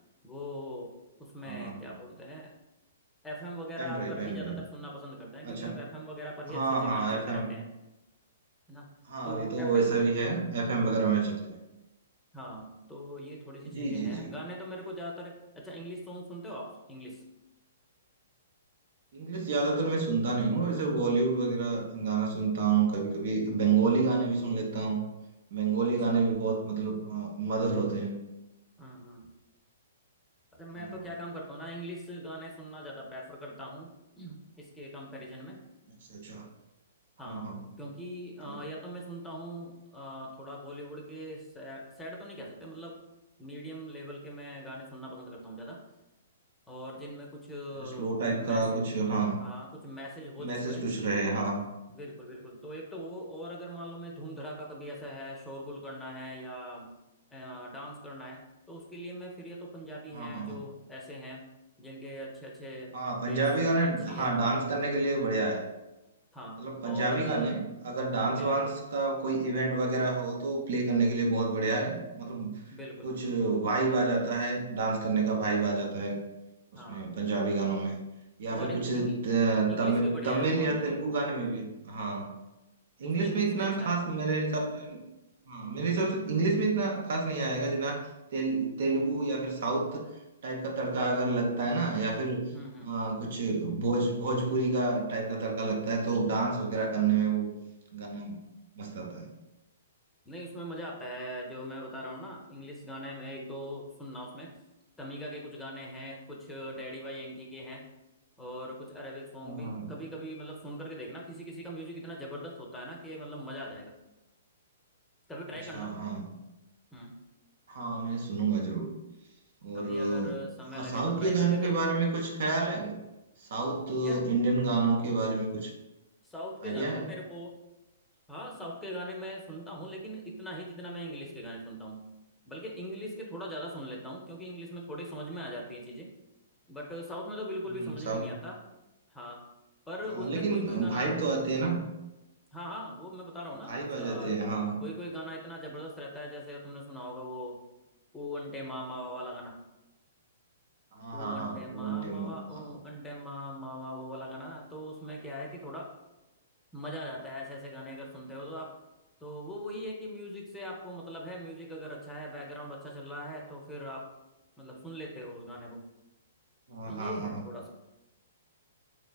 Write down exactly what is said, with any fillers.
वो उसमें क्या हाँ। बोलते हैं, एफएम वगैरह पेन ड्राइव पर ही पेन ज़्यादातर ड्राइव। सुनना पसंद करते हैं, क्योंकि अच्छा। आप एफएम वगैरह पर ही अच्छे हाँ अच्छे गाने हाँ चलते रहते एफ एम। हैं, है ना। हाँ, ये तो तो वैसा एफएम, भी है। एफ एम वगैरह में चलते हैं। हाँ तो ये थोड़ी सी जी चीज़ें जी हैं। जी। गाने तो मेरे को ज़्यादातर, अच्छा इंग्लिश सॉन्ग सुनते हो आप, इंग्लिश? इंग्लिश ज्यादातर मैं सुनता नहीं हूँ, वैसे बॉलीवुड वगैरह गाना सुनता हूँ, कभी कभी बंगाली गाने भी सुन लेता हूँ। बंगाली अच्छा। गाने भी बहुत मतलब अ, मधुर होते हैं। हाँ हाँ। अच्छा मैं तो क्या काम करता हूँ ना, इंग्लिश गाने सुनना ज़्यादा प्रेफर करता हूँ इसके कंपैरिजन में। अच्छा अच्छा। हाँ हाँ। हाँ क्योंकि अ, या तो मैं सुनता हूँ अ, थोड़ा बॉलीवुड के सैड तो नहीं कह सकते, मतलब मीडियम लेवल के मैं गाने सुनना पसंद करता हूँ ज़्यादा, और जिनमें कुछ स्लो टाइप का मैसेज, कुछ, हाँ। हाँ कुछ मैसेज हो मैसेज जिसमें। कुछ रहे, हाँ। बिल्कुल बिल्कुल, तो एक तो वो, और अगर मान लो मैं धूम धड़ाका कभी ऐसा है, शोरगुल करना है या डांस करना है, तो उसके लिए मैं फिर या तो पंजाबी हाँ हैं जो हाँ ऐसे हैं जिनके अच्छे अच्छे हाँ, बेस पंजाबी गाने। अच्छी है। हाँ, डांस करने के लिए बढ़िया है। हाँ मतलब और पंजाबी गाने अगर डांस बिल्कुल वांस का कोई इवेंट वगैरह हो तो प्ले करने के लिए बहुत बढ़िया है। मतलब बिल्कुल। कुछ वाइब आ जाता है, डांस करने का वाइब आ जाता है उसमें, हाँ पंजाबी गानों में। या और फिर कुछ इंग, त- इंग्लिश भी तमिल बढ़िया है तमिल या और तेलुगु गाने में भी। हाँ। उसका इंग्लिश में इंग्लिश भी इतना अच्छा है। खास मेरे हिसाब से। हाँ, मेरे हिसाब से इंग्लिश में इतना खास नहीं आएगा जितना तेल तेलुगु या फिर साउथ टाइप का तड़का अगर लगता है ना, या फिर हम्म हम्म। आ, कुछ भोज भोजपुरी का टाइप का तड़का लगता है, तो डांस वगैरह करने में वो गाना मस्त आता है। नहीं उसमें मज़ा आता है, जो मैं बता रहा हूँ ना, इंग्लिश गाने में एक दो सुनना उसमें, तमीका के कुछ गाने हैं, कुछ डैडी वाई एंटी के हैं, और कुछ अरेबिक सॉन्ग भी हाँ कभी कभी मतलब सुन करके देखना, किसी किसी का म्यूजिक इतना ज़बरदस्त होता है ना कि मतलब मज़ा आ जाएगा, कभी ट्राई अच्छा। करना। हाँ हम्म। हाँ, मैं सुनूंगा जरूर। और कभी अगर समय अ, लगे तो साउथ के ट्राई करके गाने के देखना। बारे में कुछ ख्याल है? साउथ यार इंडियन गानों के बारे में कुछ साउथ के आइडिया गाने में है? मेरे को, हाँ साउथ के गाने मैं सुनता हूँ, लेकिन इतना ही जितना मैं इंग्लिश के गाने सुनता हूँ, बल्कि इंग्लिश के थोड़ा ज़्यादा सुन लेता हूँ, क्योंकि इंग्लिश में थोड़ी समझ में आ जाती है चीज़ें, बट साउथ में तो बिल्कुल भी हम्म, समझ में नहीं साउथ। आता। हाँ पर हाँ, उनमें कोई कोई लेकिन गाना, भाइब तो आती है ना। हाँ हाँ वो मैं बता रहा हूँ ना, भाइब आ जाती है, हाँ। कोई कोई गाना इतना ज़बरदस्त रहता है, जैसे तुमने सुना होगा वो ओ अंटे मामा वाला गाना, हाँ ओ हाँ हाँ, अंटे वो मामा वा टेम्पो, ओ हाँ। अंटे मामा वा, वो वाला गाना, तो उसमें क्या है कि थोड़ा मजा आ जाता है, ऐसे ऐसे गाने अगर सुनते हो तो आप, तो वो वही है कि म्यूजिक से आपको मतलब है, म्यूजिक अगर अच्छा है, बैकग्राउंड अच्छा चल रहा है, तो फिर आप मतलब सुन लेते हो उस गाने को, हाँ तो हाँ ये हाँ है हाँ। थोड़ा सा।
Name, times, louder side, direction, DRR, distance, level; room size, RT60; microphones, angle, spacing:
voice 1, 0.2-0.9 1.2-2.5 3.2-7.7 8.7-8.9 9.2-10.0 12.3-17.2 26.1-26.3 28.8-29.3 30.5-35.6 37.2-43.0 43.4-45.8 46.7-48.1 48.4-48.9 49.4-50.9 51.9-56.9 57.3-58.4 58.7-61.4 61.8-63.5 63.8-64.3 66.3-67.6 68.3-68.7 72.7-73.1 76.7-77.1 78.5-79.2 79.7-81.0 83.0-83.9 92.5-92.9 96.7-97.3 100.2-104.6 105.0-107.8 108.4-113.9 115.3-115.9 116.9-117.1 119.7-121.9 124.0-124.2 124.7-124.8 126.2-127.6 128.3-132.1 132.4-136.1 136.7-138.6 139.1-139.4 139.9-141.2 142.5-144.4 144.8-147.6 148.1-149.6 151.1-155.9 156.7-158.7 159.2-164.1 164.6-165.8 166.8-167.7, equal, 10° left, -1 dB, 0.6 m, -41 dB
voice 2, 1.4-1.8 3.8-4.6 5.4-5.8 6.5-7.5 9.1-11.6 13.7-14.3 19.1-25.0 25.5-28.1 30.8-31.1 36.1-36.4 37.2-37.6 38.5-38.6 47.8-49.4 50.4-51.6 60.1-60.6 62.9-65.7 66.6-72.5 73.0-76.2 76.7-78.0 78.4-82.3 83.0-85.0 85.5-88.0 88.3-90.1 90.4-92.5 92.8-97.5 97.9-98.4 98.7-99.3 109.4-109.9 115.7-116.3 117.7-118.9 119.6-120.4 120.7-122.9 123.4-125.7 126.6-127.1 137.8-138.3 140.1-141.8 143.7-144.8 150.9-152.3 166.7-167.4, right 3 dB, 60° right, 1 dB, 0.7 m, -29 dB
3.2 x 3.1 x 2.3 m, 1.0 s
figure-of-eight pair, 115°, 0 cm